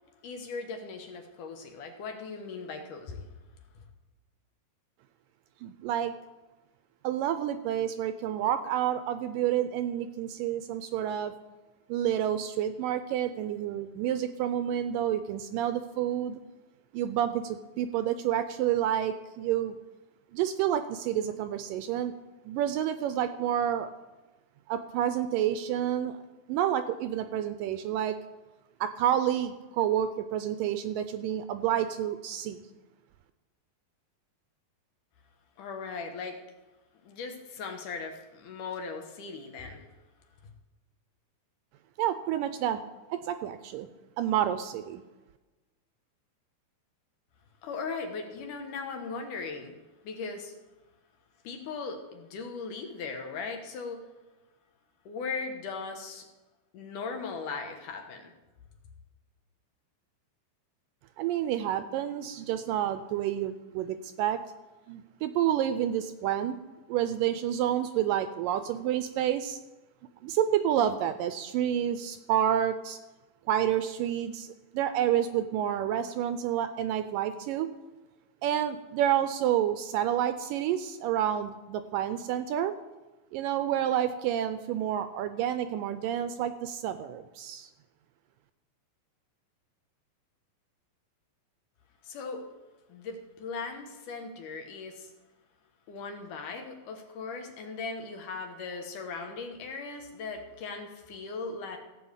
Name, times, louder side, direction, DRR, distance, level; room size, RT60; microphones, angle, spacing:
voice 1, 0.2-3.2 3.8-3.9 35.6-36.4 37.0-39.8 47.6-49.8 50.0-50.5 51.4-54.1 55.1-56.3 56.7-58.3 92.0-92.4 92.9-95.1 95.9-101.8, left 4 dB, 70° left, 4 dB, 2.5 m, -38 dB
voice 2, 5.6-6.1 7.0-11.3 11.9-16.4 16.9-19.8 20.3-22.1 22.5-23.9 24.7-26.2 26.5-28.2 28.8-32.6 42.0-42.8 43.1-43.9 44.2-45.0 61.2-64.4 64.9-66.6 66.9-69.6 70.2-73.0 73.5-77.7 78.4-82.8 83.3-87.7, right 10 dB, 80° right, 10 dB, 2.0 m, -29 dB
15.5 x 5.6 x 8.0 m, 1.1 s
omnidirectional pair, 4.3 m